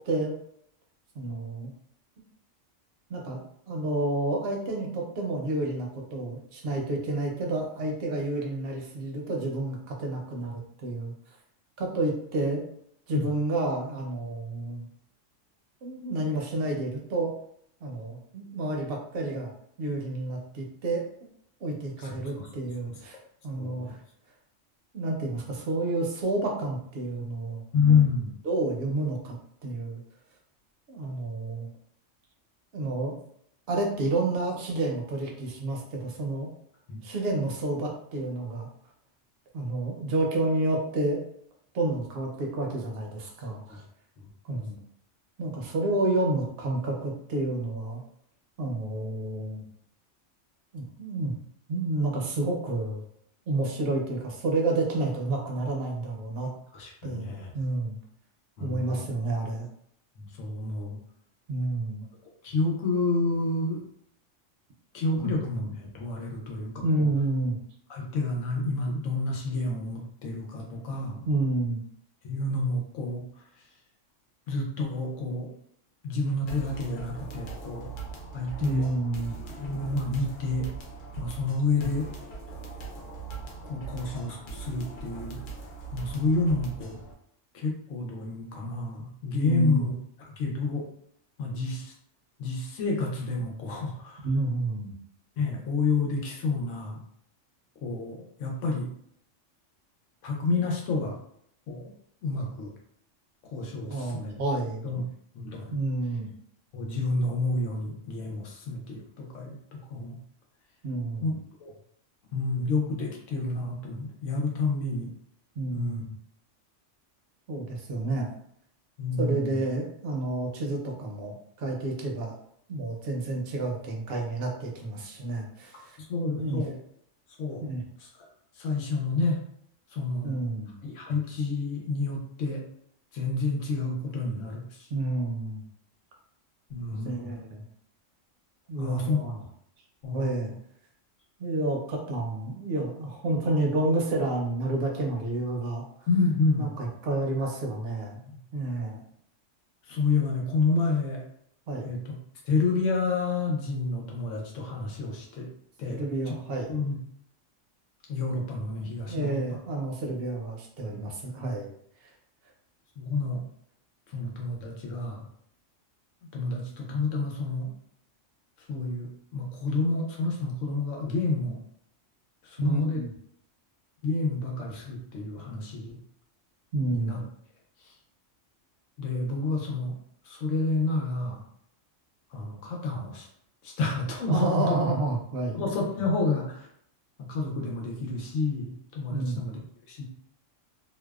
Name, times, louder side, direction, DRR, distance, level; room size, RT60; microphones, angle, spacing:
voice 1, 1.1-1.7 3.1-11.1 11.8-12.6 13.1-14.9 15.8-17.3 17.8-19.5 19.8-21.1 21.6-23.2 23.4-24.0 24.9-27.6 28.4-29.4 29.6-30.0 30.9-31.7 32.7-33.1 33.7-36.5 37.0-38.7 39.5-41.2 41.7-43.8 44.5-44.8 45.4-48.0 48.6-49.6 50.7-51.3 51.7-53.0 53.5-56.5 57.0-58.0 58.6-59.7 61.5-62.0 65.2-65.3 66.8-67.6 71.3-71.8 78.6-79.3 89.4-89.9 94.2-94.9 103.9-104.9 105.7-106.3 110.8-111.3 115.6-116.1 117.5-118.3 119.2-122.3 122.7-126.0 126.4-126.6 127.6-127.8 130.2-130.8 134.9-135.6 136.9-137.6 138.7-139.4 140.1-140.5 141.4-145.8 146.6-148.2 148.5-149.0 151.7-151.9 155.9-156.8 159.1-161.7 172.6-173.1 176.7-177.2 184.3-185.6 189.1-189.4, right 2 dB, 60° right, 0 dB, 0.7 m, -30 dB
voice 2, 22.0-22.5 23.6-23.9 27.7-28.3 36.9-37.0 43.7-43.8 44.5-44.6 56.7-57.5 58.6-59.1 60.2-61.0 62.4-63.8 64.9-67.1 67.9-71.2 72.2-73.2 74.5-75.5 76.0-77.9 78.3-78.9 79.6-80.7 81.2-82.1 83.6-85.4 85.9-87.0 87.5-90.9 91.4-91.9 92.4-94.3 95.4-97.0 97.8-98.9 100.2-101.2 101.7-101.9 102.2-102.7 103.4-104.3 104.8-105.0 105.3-105.7 106.7-109.6 109.9-110.2 111.2-111.3 111.6-111.7 112.3-115.1 115.7-116.0 119.0-119.6 126.0-126.7 127.4-127.6 128.6-129.4 129.9-130.4 130.9-132.6 133.1-134.9 136.7-137.4 138.8-139.2 140.0-140.5 146.1-146.7 148.2-148.4 149.9-151.2 151.8-152.0 152.4-155.5 155.8-156.4 156.7-157.0 158.1-159.4 163.0-163.4 164.1-165.2 166.3-167.7 168.7-171.6 172.4-173.0 174.0-176.0 176.9-177.2 177.8-177.9 179.0-179.9 180.2-181.4 182.3-183.3 183.6-184.7 185.5-186.7 187.3-189.6 189.9-190.0, left 3 dB, 85° left, -1 dB, 1.0 m, -29 dB
sound 1, 76.5-87.1, right 5 dB, 60° left, 0.5 m, -40 dB
2.6 x 2.1 x 2.3 m, 0.69 s
omnidirectional pair, 1.3 m